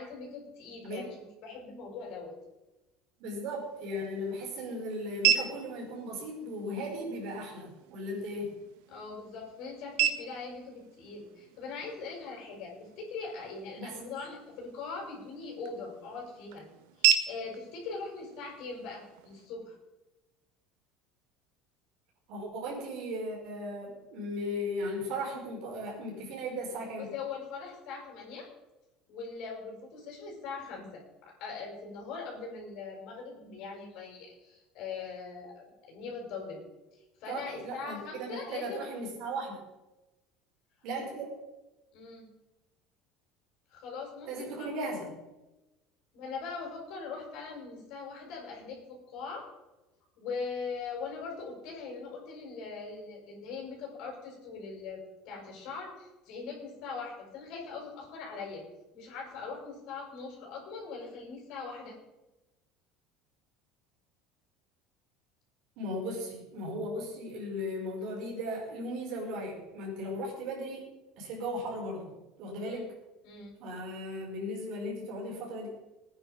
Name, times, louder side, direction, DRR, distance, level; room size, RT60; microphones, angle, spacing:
voice 1, 0.0-2.3 8.9-16.7 17.0-19.8 27.0-28.5 29.1-36.6 36.9-38.9 41.9-42.3 43.7-44.7 46.1-49.5 50.2-58.6 58.9-62.0 72.6-72.9 73.2-73.6, left 4 dB, 50° left, 0 dB, 6.1 m, -41 dB
voice 2, 3.2-8.5 13.8-14.0 22.3-27.1 37.3-39.6 40.8-41.3 44.3-45.1 65.8-72.1 72.4-72.9 73.6-75.7, equal, 50° right, -1 dB, 5.5 m, -37 dB
sound 1, 3.5-19.5, right 10 dB, 85° right, 1.5 m, -35 dB
18.5 x 9.9 x 5.2 m, 1.0 s
cardioid pair, 180°, 0 cm